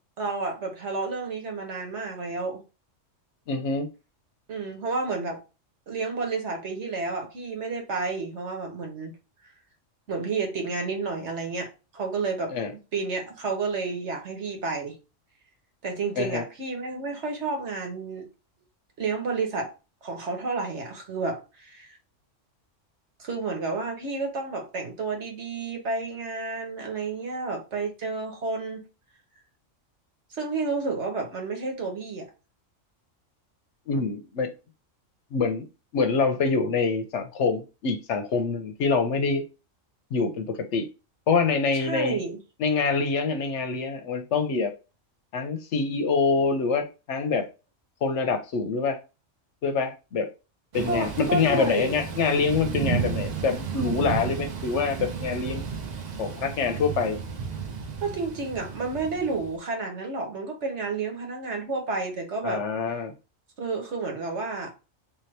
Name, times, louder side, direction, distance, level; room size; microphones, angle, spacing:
voice 1, 0.2-2.6 4.5-5.4 5.9-9.1 10.1-12.5 12.9-14.9 15.8-18.3 19.0-19.7 20.0-22.0 23.2-28.8 30.3-32.3 41.7-42.4 50.9-51.9 58.0-62.6 63.6-64.7, right 3 dB, 65° right, 1.3 m, -30 dB
voice 2, 3.5-3.9 12.5-12.7 16.2-16.4 33.9-34.5 35.3-35.6 35.9-39.4 40.1-40.9 41.3-42.2 42.6-44.7 45.3-47.5 48.0-49.0 49.6-50.3 50.7-55.6 56.2-57.2 62.4-63.1, left 4 dB, 65° left, 1.0 m, -25 dB
Thunder / Rain, 50.7-59.6, right 5 dB, 45° right, 0.6 m, -33 dB
3.4 x 2.8 x 3.2 m
omnidirectional pair, 1.3 m